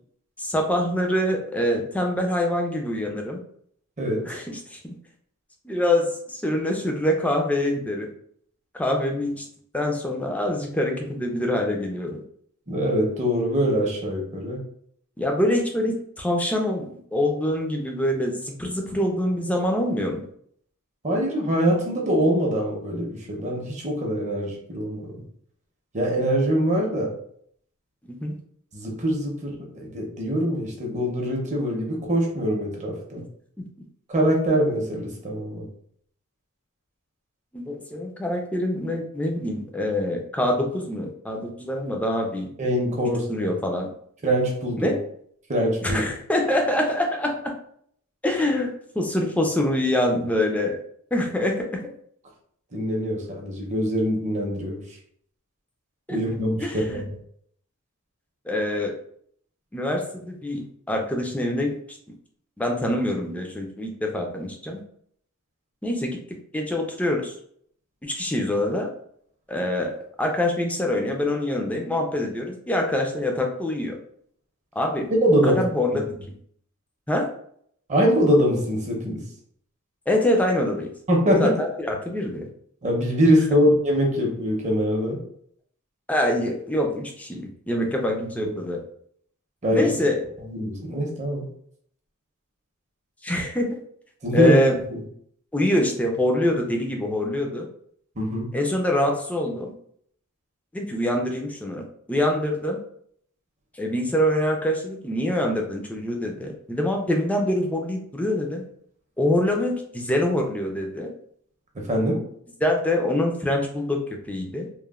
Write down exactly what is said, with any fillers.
Sabahları e, tembel hayvan gibi uyanırım. Evet. İşte biraz sürüne sürüne kahveye giderim. Kahvemi içtikten sonra azıcık hareket edebilir hale geliyorum. Evet doğru böyle aşağı yukarı. Ya böyle hiç böyle tavşan ol- olduğum gibi böyle zıpır zıpır olduğum bir zaman olmuyor mu? Hayır hayatımda da olmadı ama böyle bir şey. Ben hiç o kadar enerjik biri olmadım. Ya enerjim var da Hı hı. zıpır zıpır e, diyorum ya işte Golden Retriever gibi koşmuyorum etrafta. Karakter meselesi tamamen. Bu senin karakterin ne, ne bileyim e, K dokuz mu? K dokuzlar ama daha bir Cane itici Corso. duruyor falan. French Bulldog. Ne? French Bulldog. Fosur fosur uyuyan böyle. Dinleniyor sadece. Gözlerini dinlendiriyor. Uyumamış yapan. Ee, Üniversitede bir arkadaşın evine gitmiştik. Ben tanımıyorum bile çocuğu. İlk defa tanışacağım. Neyse gittik. Gece oturuyoruz. Üç kişiyiz odada. Ee, Arkadaş bilgisayar oynuyor. Ben onun yanındayım. Muhabbet ediyoruz. Bir arkadaş da yatakta uyuyor. Abi Aynı o odada kadar horladı mısınız? ki. Ha? Aynı odada mısınız hepiniz? Evet evet aynı odadayız. Zaten bir artı birdi. Ha, bir, birisi alıp yemek yapıyor kenarda. Ha, y- yok üç kişiydik. Yemek yapan kimse yok burada. Belki Neyse. neyse tamam. Dinliyorum. ee, Uyuyor işte. Horluyordu. Deli gibi horluyordu. Hı hı. En sonunda rahatsız oldum. Dedim ki uyandırayım şunu. Uyandırdım. E, bilgisayar oynayan arkadaş dedi ki niye uyandırdın çocuğu dedi. Dedim abi deminden beri horlayıp duruyor dedi. O horlamıyor ki dizeli horluyor dedi. Efendim? Dizel de onun French Bulldog köpeğiydi.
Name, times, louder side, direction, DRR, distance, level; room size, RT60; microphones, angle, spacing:
voice 1, 0.4-3.4 4.2-4.9 5.6-8.1 8.7-9.4 9.7-12.2 15.2-20.3 28.1-28.3 37.5-42.5 43.0-43.9 44.8-45.0 45.8-47.5 48.2-48.7 48.9-50.8 51.1-51.7 56.1-56.2 56.6-57.0 58.5-58.9 59.7-61.8 62.6-64.8 65.8-66.2 66.5-67.3 68.0-68.9 69.5-69.9 70.2-74.0 74.8-75.1 75.4-76.0 77.1-77.3 80.1-80.9 81.4-82.5 86.1-88.8 89.7-90.2 93.2-93.8 94.3-94.8 95.5-97.7 98.5-99.7 100.7-102.8 103.8-108.6 109.2-111.1 112.6-114.0 114.3-114.7, left 1 dB, 5° left, 1 dB, 0.3 m, -25 dB
voice 2, 4.0-4.4 12.7-14.6 21.0-25.1 25.9-27.1 28.7-33.2 34.1-35.7 42.6-43.5 44.2-44.9 45.5-46.0 52.7-54.8 56.1-57.1 75.1-75.6 77.9-79.2 81.1-81.5 82.8-85.2 88.4-88.5 89.6-89.9 90.4-91.5 94.2-94.6 94.9-95.0 98.2-98.5 111.8-112.2, equal, 35° right, 0 dB, 0.6 m, -23 dB
3.0 x 2.0 x 2.3 m, 0.65 s
head